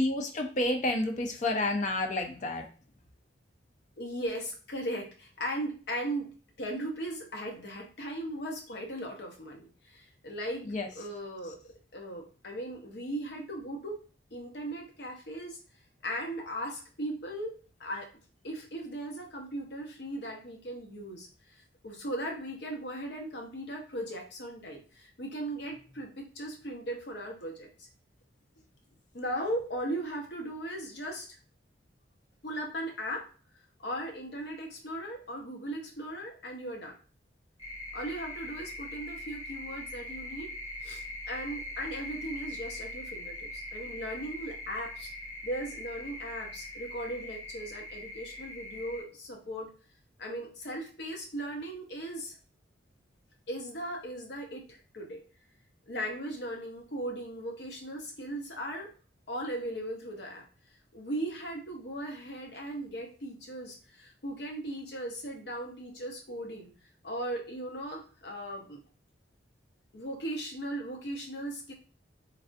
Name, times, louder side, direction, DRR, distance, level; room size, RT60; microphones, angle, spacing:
voice 1, 0.0-2.7 10.6-10.9, left 1 dB, 40° left, 4 dB, 0.4 m, -30 dB
voice 2, 4.0-6.3 6.6-10.7 11.0-11.6 11.9-14.0 14.3-15.6 16.0-17.5 17.8-18.1 18.4-27.7 29.1-31.4 32.4-33.3 33.8-36.9 37.9-40.5 40.8-45.1 45.4-49.7 50.2-52.4 53.5-55.2 55.9-58.9 59.3-60.4 60.9-66.7 67.0-68.8 69.9-71.7, right 1 dB, 60° left, 1 dB, 0.8 m, -38 dB
sound 1, 37.6-49.0, left 1 dB, 20° right, 1.0 m, -41 dB
3.3 x 2.4 x 2.5 m, 0.36 s
head